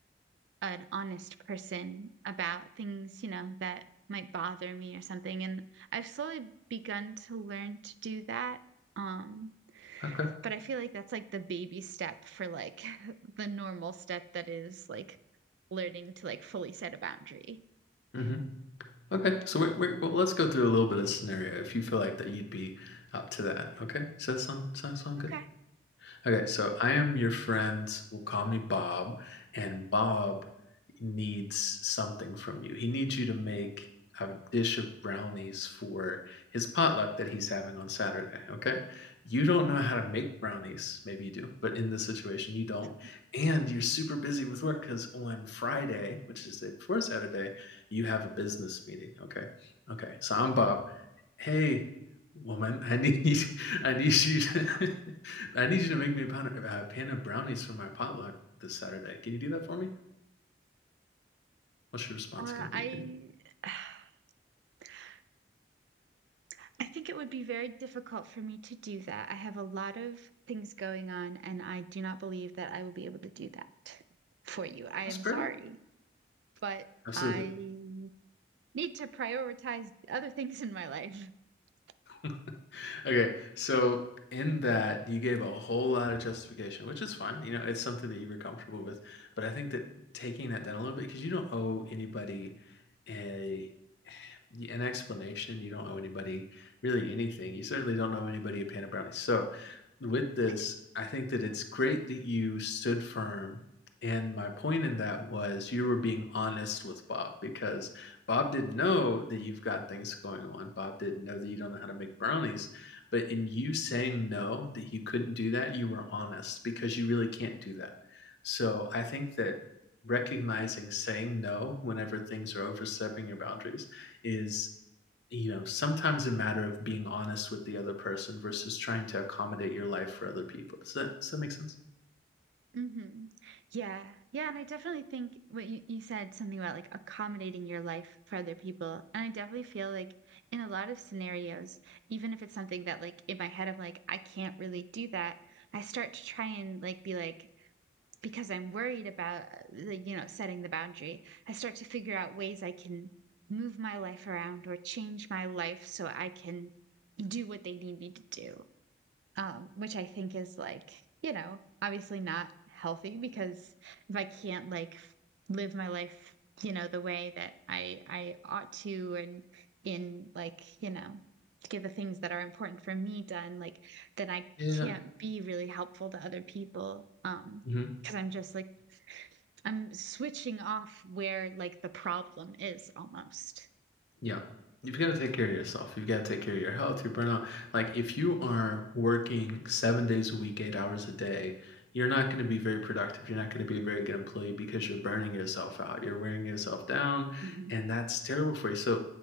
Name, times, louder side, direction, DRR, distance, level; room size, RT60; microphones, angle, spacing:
voice 1, 0.6-3.8 4.1-8.6 9.0-15.2 15.7-17.6 25.3-25.5 62.4-63.3 63.6-64.1 64.8-65.2 66.5-74.0 74.4-75.8 76.6-76.9 77.1-78.1 78.7-81.3 132.7-147.3 148.2-153.1 153.5-156.7 157.2-158.6 159.4-165.1 165.5-171.2 171.6-177.6 178.0-178.7 179.1-179.3 179.6-183.7 197.4-197.7, right 6 dB, 85° right, 14 dB, 0.3 m, -39 dB
voice 2, 10.0-10.3 18.1-18.4 19.1-25.3 26.0-30.4 31.0-33.9 34.1-49.5 49.9-51.0 51.4-51.8 52.3-54.9 55.2-58.3 58.6-59.9 61.9-63.0 75.1-75.4 77.1-77.5 82.1-82.4 82.7-84.0 84.3-89.9 90.1-92.5 93.1-93.7 94.1-103.6 104.0-119.6 120.0-124.7 125.3-131.7 174.6-174.9 177.7-177.9 184.2-184.4 184.8-199.0, left 3 dB, 75° left, 6 dB, 0.7 m, -33 dB
8.1 x 3.0 x 4.6 m, 0.84 s
head